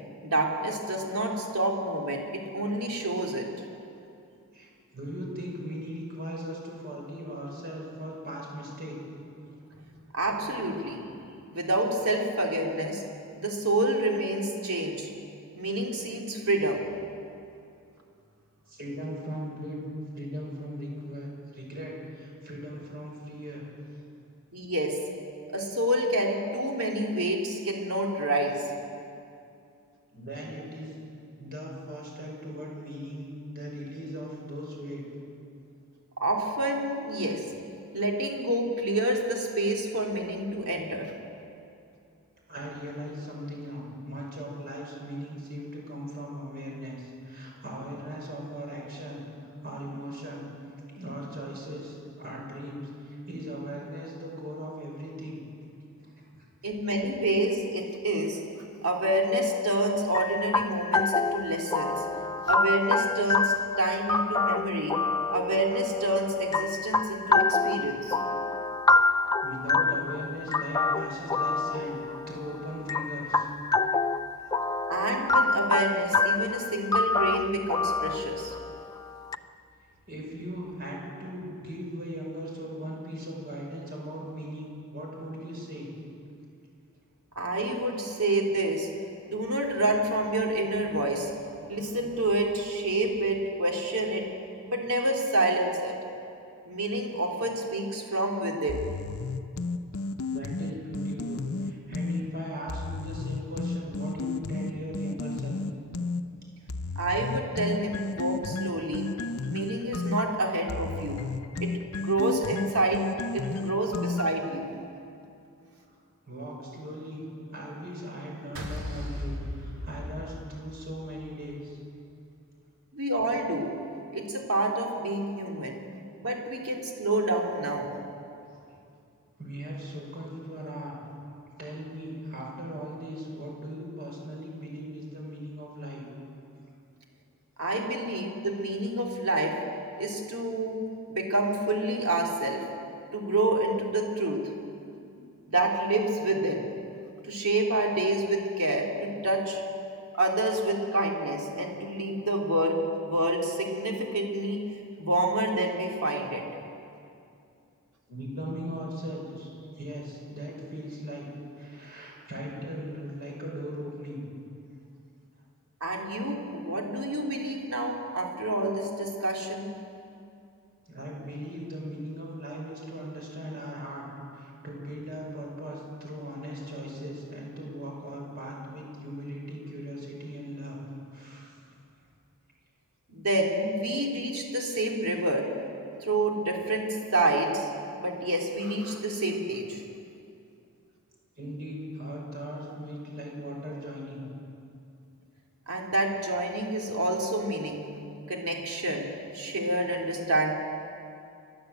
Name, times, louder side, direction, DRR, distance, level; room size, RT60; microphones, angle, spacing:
voice 1, 0.2-2.2 2.5-3.5 10.1-11.0 11.5-13.0 13.4-15.1 15.5-16.8 24.5-25.0 25.5-28.6 36.2-37.4 37.9-41.1 56.6-61.9 62.4-65.0 65.3-68.2 74.9-78.5 87.3-88.9 89.3-94.2 94.7-95.9 96.6-98.8 106.9-109.1 109.5-111.2 111.6-113.0 113.3-114.7 122.9-123.7 124.1-125.8 126.2-127.9 137.6-139.5 140.0-140.8 141.1-142.6 143.1-144.4 145.5-146.7 147.3-149.6 150.1-154.6 155.0-156.4 165.8-169.7 183.1-185.5 186.0-187.7 188.0-189.8 195.7-197.9 198.3-199.1 199.3-200.5, right 1 dB, 80° right, 0 dB, 3.3 m, -28 dB
voice 2, 4.5-9.0 9.4-9.6 18.7-19.8 20.1-23.7 30.1-31.0 31.4-35.0 42.5-50.4 50.9-55.4 56.0-56.5 69.4-72.0 72.3-73.5 80.1-85.9 99.9-100.0 100.3-105.6 116.3-117.2 117.5-121.8 128.4-128.8 129.4-131.0 131.6-136.0 158.1-161.3 161.6-164.3 170.9-174.1 174.4-180.8 181.1-181.5 191.4-194.2, equal, 45° right, -1 dB, 6.0 m, -39 dB
sound 1, 60.1-79.4, left 3 dB, 15° left, 0.5 m, -27 dB
sound 2, 98.7-102.2 102.7-106.2 106.7-114.5, left 3 dB, 70° left, 0.8 m, -33 dB
sound 3, 118.5-120.9, left 1 dB, 60° right, 3.1 m, -36 dB
29.5 x 12.5 x 8.0 m, 2.5 s
head